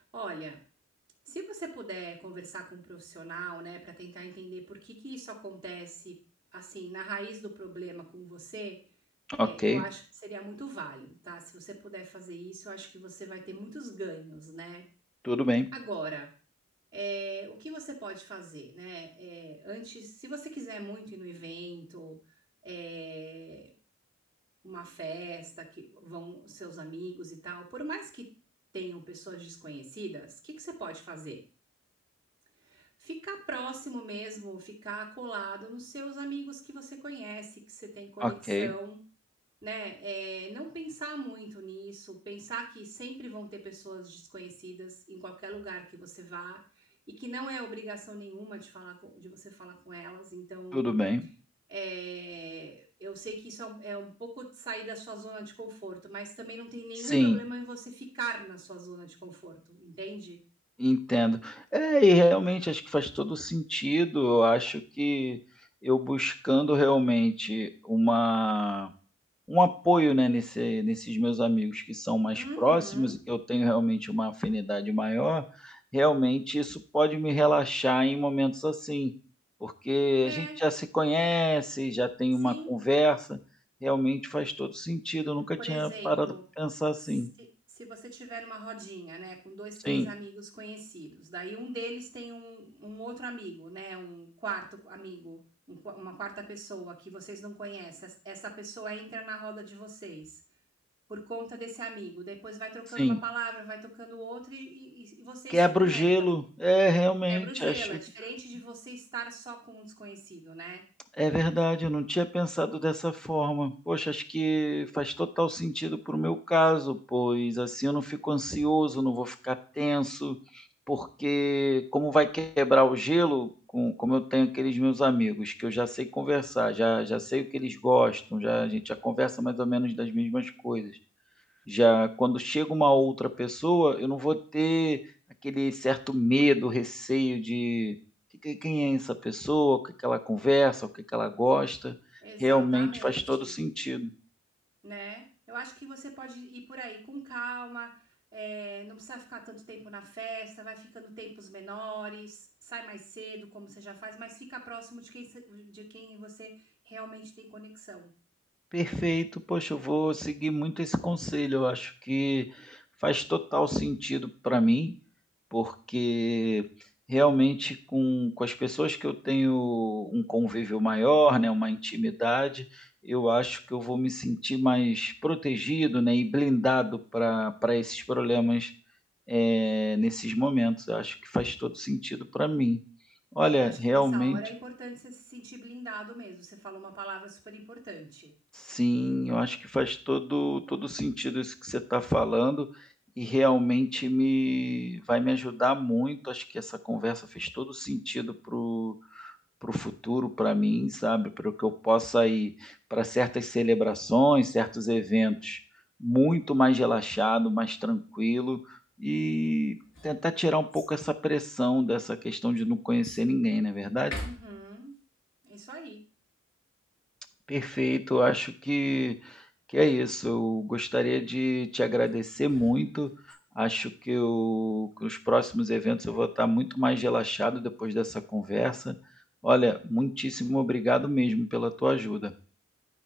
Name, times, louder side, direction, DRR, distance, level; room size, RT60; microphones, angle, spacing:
voice 1, 0.1-0.6 1.3-6.2 6.5-8.8 9.4-14.8 15.7-16.3 16.9-22.2 22.6-23.7 24.6-28.3 28.7-31.4 32.6-39.0 39.6-51.0 51.7-60.4 72.3-73.2 80.2-80.6 82.4-82.7 85.6-86.4 87.4-87.5 87.8-95.4 95.7-100.3 101.1-106.4 107.3-110.8 142.2-143.5 144.8-148.0 148.3-158.1 183.4-188.3 214.1-215.0 215.4-216.0, right 3 dB, 20° right, -5 dB, 2.1 m, -41 dB
voice 2, 9.3-9.8 15.2-15.7 38.2-38.7 50.7-51.3 57.0-57.4 60.8-65.4 65.8-68.9 69.5-79.1 79.6-83.4 83.8-87.3 89.8-90.1 103.0-103.2 105.5-107.9 111.2-130.9 131.7-135.0 135.4-138.0 138.4-141.9 142.4-144.1 158.7-164.9 165.5-166.6 167.1-178.7 179.3-182.8 183.4-184.4 188.5-192.7 193.2-199.3 199.6-205.6 206.0-209.8 210.0-214.2 217.5-219.4 219.7-228.9 229.4-232.3, equal, 5° left, 8 dB, 0.5 m, -27 dB
sound 1, 209.6-211.0 211.8-211.9 213.0-213.3 214.0-215.0 222.1-223.3, left 1 dB, 85° left, 4.2 m, -43 dB
11.5 x 4.4 x 4.3 m, 0.37 s
head